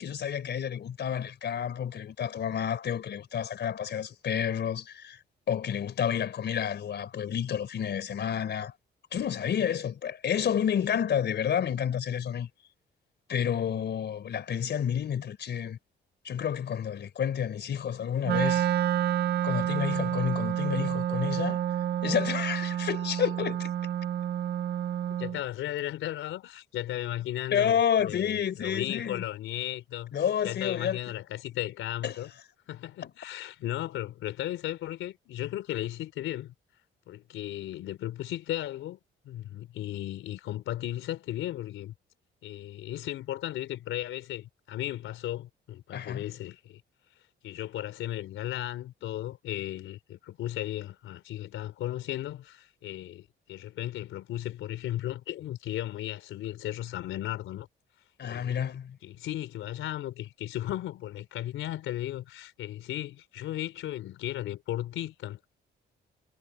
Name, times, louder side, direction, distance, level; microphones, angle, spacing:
voice 1, 0.0-5.2 5.5-8.7 9.1-12.5 13.3-15.8 16.2-18.7 19.4-21.6 22.0-23.7 27.5-29.2 30.1-31.0 32.0-32.2 33.0-33.1 45.9-46.3 58.2-59.0, left 8 dB, 60° left, 4.0 m, -30 dB
Wind instrument woodwind instrument, 18.2-25.4, right 11 dB, 55° right, 0.5 m, -29 dB
voice 2, 25.2-30.1 30.4-32.3 32.7-36.5 37.1-39.0 39.2-41.9 42.4-46.8 47.4-57.7 58.2-58.6 59.0-65.4, left 13 dB, 85° left, 3.9 m, -35 dB
cardioid pair, 90°, 20 cm